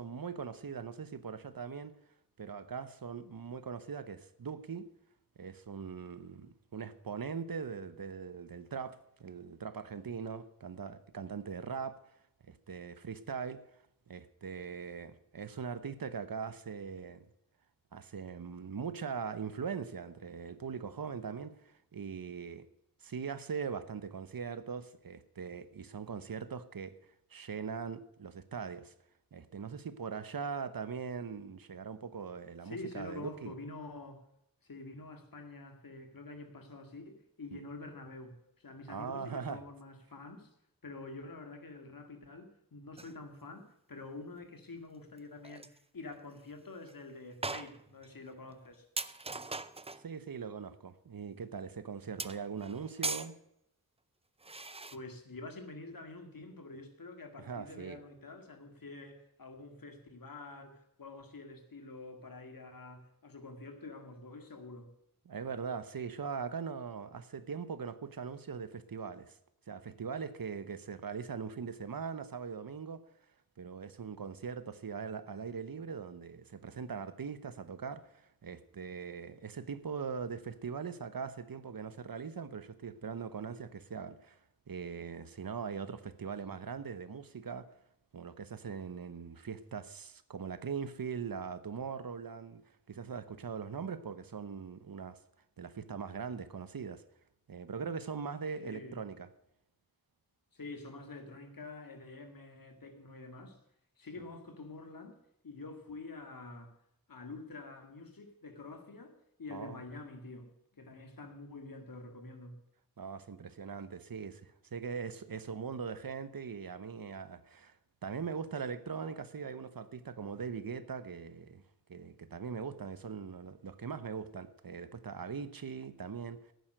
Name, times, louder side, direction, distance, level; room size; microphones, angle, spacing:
voice 1, 0.0-1.9 2.4-4.9 5.4-12.0 12.5-13.6 14.1-17.2 17.9-22.7 23.0-26.9 27.3-28.9 29.3-33.5 37.5-37.6 38.9-39.6 50.0-53.3 57.4-58.0 65.3-69.4 69.7-73.0 73.6-84.4 84.7-87.7 88.1-92.6 92.9-95.2 95.6-97.0 97.5-99.3 109.5-109.8 113.0-117.8 118.0-121.6 121.9-126.5, right 6 dB, 70° right, 1.0 m, -41 dB
voice 2, 32.6-34.2 34.6-40.5 40.8-48.9 54.9-64.9 98.6-99.1 100.5-103.6 104.0-105.2 105.4-106.7 107.1-109.1 109.4-112.6, left 3 dB, 70° left, 2.3 m, -47 dB
sound 1, 43.0-43.2 45.2-45.3 45.4-45.8 46.3-46.4 46.9-47.0 47.4-48.1 48.5-48.6 49.0-50.1 52.2-53.3 54.4-55.0, right 3 dB, 15° right, 0.5 m, -39 dB
11.0 x 9.4 x 6.5 m
wide cardioid pair, 95°, 36 cm